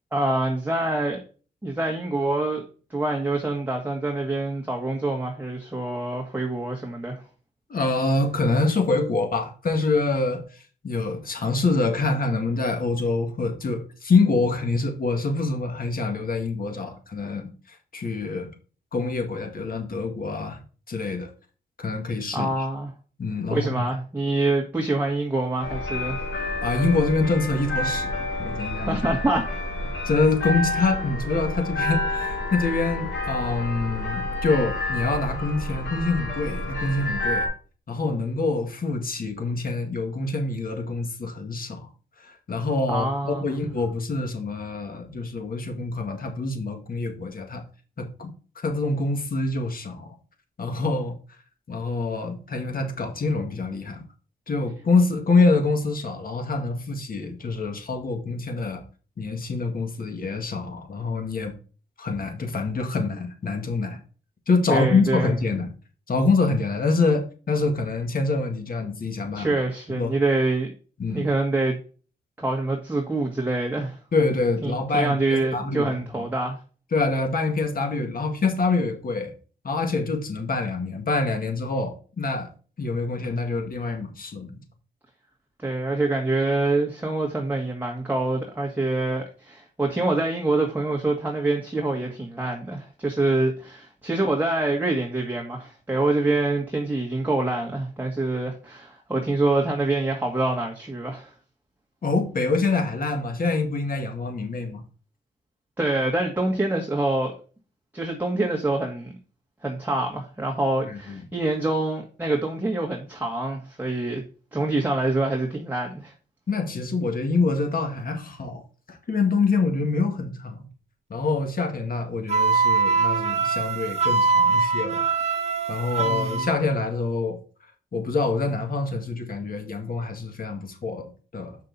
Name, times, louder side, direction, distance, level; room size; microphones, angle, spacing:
voice 1, 0.1-1.2 1.6-2.6 2.9-7.2 22.3-22.9 23.5-26.2 28.8-29.5 42.9-43.6 64.7-65.3 69.3-70.7 71.1-71.8 72.4-74.0 74.6-76.6 85.6-101.3 105.8-107.3 107.9-109.1 109.6-114.2 114.5-116.1 126.0-126.5, right 2 dB, 10° right, 1.7 m, -25 dB
voice 2, 7.7-18.5 18.9-20.6 20.9-21.3 21.8-22.7 23.2-23.8 26.6-29.0 30.0-37.5 37.9-41.9 42.2-47.6 48.0-48.3 48.6-50.1 50.6-51.2 51.7-54.0 54.5-58.8 59.2-61.5 62.0-64.0 64.5-65.7 66.1-69.5 70.0-70.1 71.0-71.3 74.1-76.3 76.9-79.3 79.6-82.5 82.8-84.6 102.0-104.8 110.9-111.2 116.5-118.6 118.9-120.7 121.1-125.1 125.7-127.4 127.9-131.6, left 3 dB, 55° left, 1.9 m, -26 dB
sound 1, 25.6-37.5, left 2 dB, 85° left, 3.4 m, -29 dB
Wind instrument woodwind instrument, 122.3-126.5, right 4 dB, 40° right, 1.7 m, -22 dB
7.4 x 5.7 x 4.1 m
cardioid pair, 80°, 18 cm